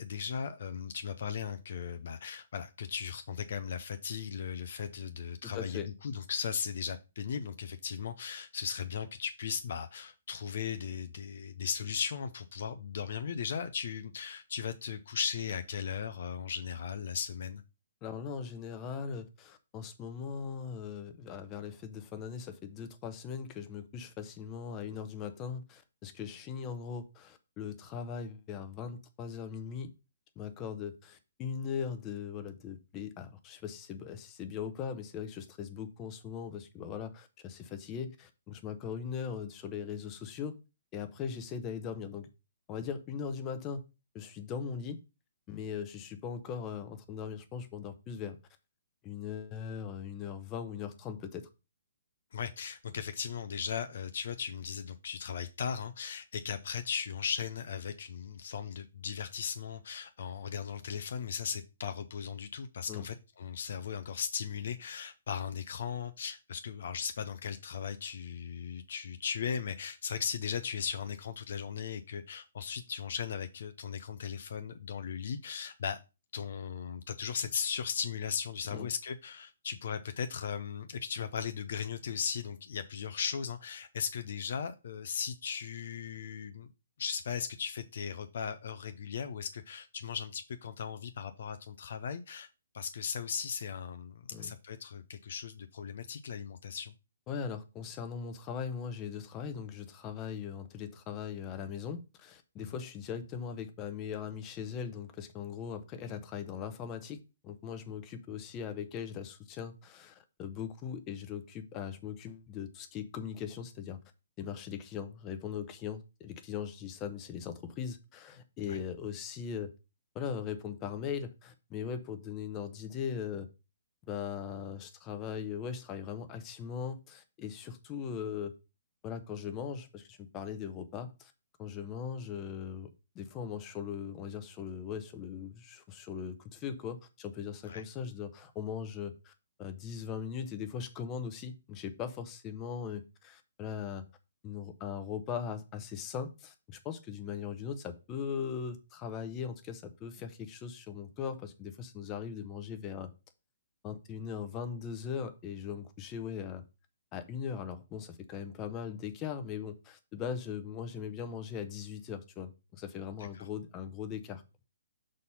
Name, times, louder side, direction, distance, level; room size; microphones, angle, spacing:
voice 1, 0.0-17.6 52.3-76.0 76.3-86.7 87.0-92.5 92.7-96.9 102.6-102.8 118.7-118.8 137.7-137.9 163.2-163.5, left 7 dB, 50° left, 0.6 m, -37 dB
voice 2, 5.5-5.9 18.0-29.9 30.4-40.6 40.9-42.3 42.7-43.8 44.1-45.0 45.5-48.4 49.0-51.5 62.9-63.1 78.7-78.9 94.3-94.5 97.3-114.0 114.4-119.7 120.1-123.5 124.1-128.5 129.0-131.3 131.6-139.3 139.6-144.1 144.4-153.1 153.8-156.6 157.1-164.4, left 7 dB, 20° left, 0.9 m, -39 dB
6.4 x 4.1 x 5.5 m
figure-of-eight pair, 130°, 0 cm